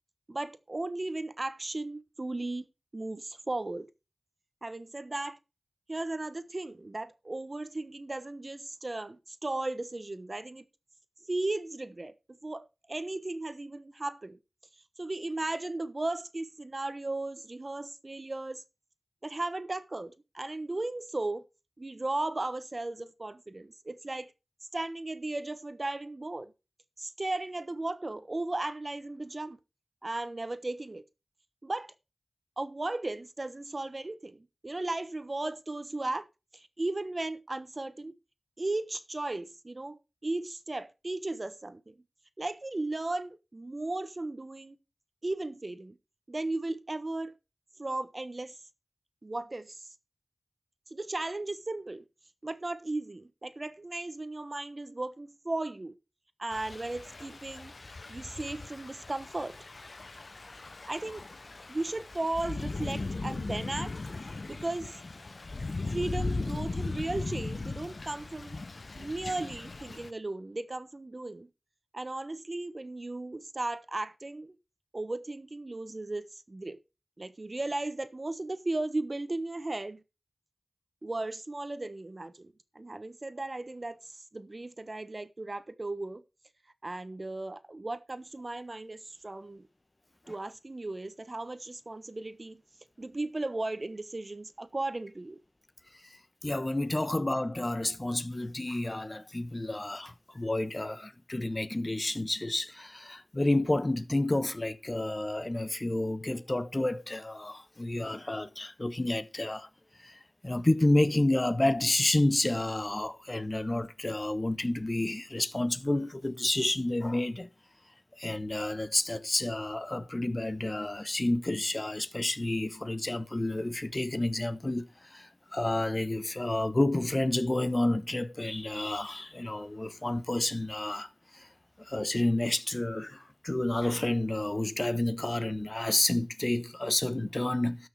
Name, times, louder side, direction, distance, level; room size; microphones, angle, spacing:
voice 1, 0.3-2.6 2.9-3.9 4.6-5.4 5.9-10.6 11.3-12.1 12.4-14.4 15.0-18.6 19.2-21.4 21.8-24.3 24.7-26.5 27.0-29.6 30.0-31.0 31.6-31.9 32.6-36.3 36.5-38.1 38.6-41.9 42.4-44.8 45.2-46.0 46.3-47.3 47.8-48.6 49.2-49.9 50.9-52.1 52.4-55.9 56.4-57.7 58.1-59.6 60.9-61.2 61.7-63.9 64.5-65.0 65.9-68.6 69.0-71.5 71.9-74.5 74.9-76.8 77.2-80.0 81.0-86.2 86.8-89.6 90.3-92.6 93.0-95.4, right 2 dB, 45° right, 1.1 m, -36 dB
Thunder / Rain, 56.5-70.1, left 3 dB, 60° left, 0.5 m, -38 dB
voice 2, 96.0-109.7 110.0-117.5 118.2-131.5 131.8-137.9, left 1 dB, 30° left, 1.0 m, -30 dB
12.5 x 6.3 x 4.7 m
wide cardioid pair, 50°, 0 cm